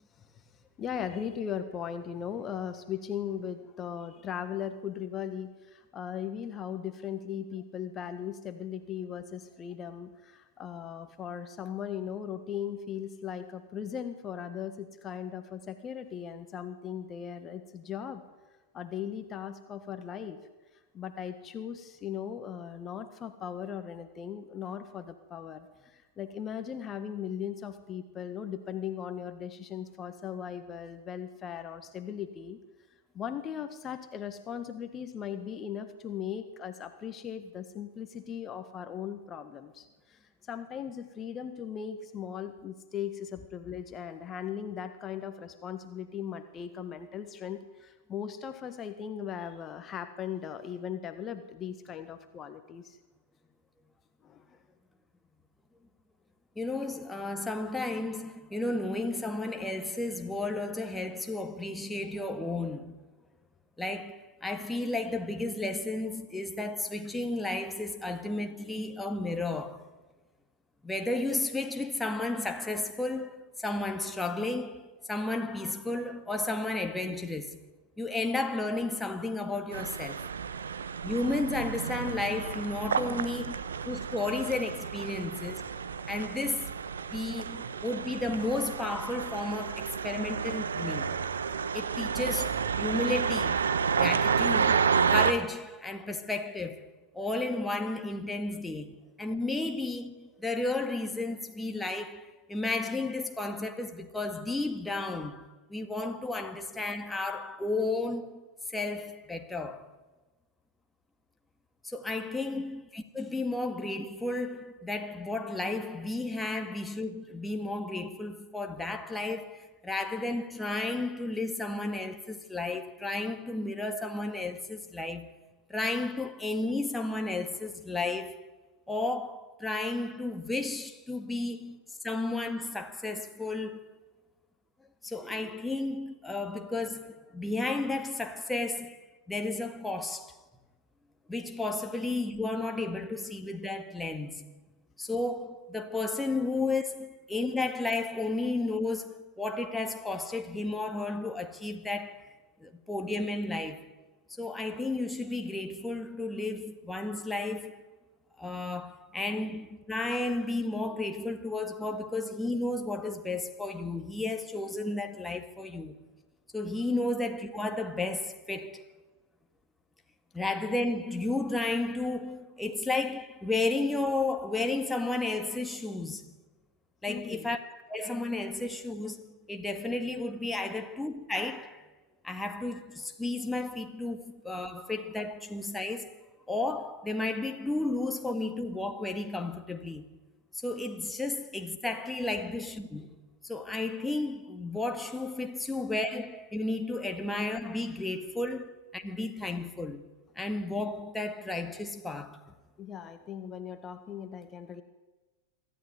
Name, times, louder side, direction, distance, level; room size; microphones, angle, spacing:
voice 1, 0.3-18.2 18.7-20.4 20.9-32.6 33.1-53.0 54.2-54.6 80.2-80.3 96.0-96.1 112.4-112.7 116.5-116.7 131.3-131.4 165.7-165.8 168.6-168.7 177.1-177.5 180.6-180.9 192.3-192.4 202.8-204.8, left 8 dB, 25° left, 1.6 m, -38 dB
voice 2, 56.6-63.0 63.8-69.9 70.8-77.6 78.0-80.3 81.0-85.6 86.1-86.7 87.1-91.4 91.7-93.6 93.9-108.4 108.7-109.9 111.8-125.3 125.7-128.4 128.9-133.8 135.0-140.4 141.3-144.4 145.0-153.9 154.4-157.8 158.4-166.0 166.5-168.8 170.3-176.3 177.0-181.9 182.2-186.2 186.5-190.1 190.5-193.2 193.4-200.1 200.4-202.4, left 2 dB, 5° left, 1.8 m, -33 dB
sound 1, 79.7-95.3, right 6 dB, 70° right, 1.1 m, -30 dB
24.5 x 13.5 x 9.7 m
figure-of-eight pair, 90°, 0 cm